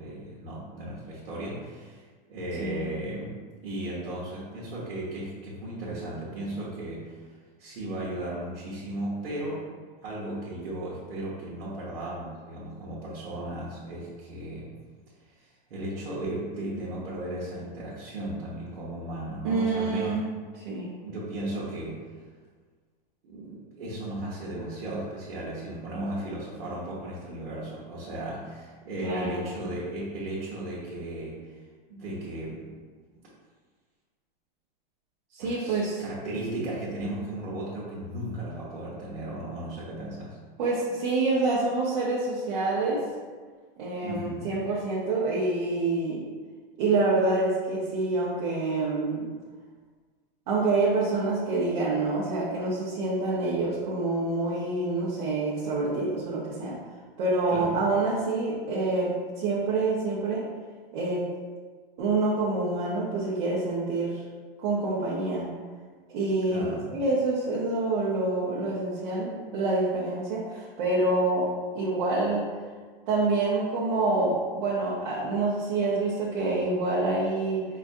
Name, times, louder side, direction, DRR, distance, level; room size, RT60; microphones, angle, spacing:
voice 1, 0.0-3.4 3.6-9.6 10.0-14.7 15.3-20.2 21.0-22.2 23.2-31.5 31.9-32.7 35.4-40.4 44.0-44.5 57.5-57.7 66.5-66.9, right 1 dB, 90° right, -8 dB, 1.1 m, -35 dB
voice 2, 2.6-2.9 19.4-20.2 20.6-20.9 29.0-29.4 35.4-36.0 40.6-43.0 43.8-46.2 46.8-49.3 50.5-56.8 57.2-60.4 60.9-61.3 62.0-64.2 64.6-65.5 66.1-71.5 71.7-72.4 73.1-77.6, right 3 dB, 55° right, -7 dB, 0.9 m, -27 dB
4.9 x 2.4 x 2.6 m, 1.5 s
hypercardioid pair, 135°, 29 cm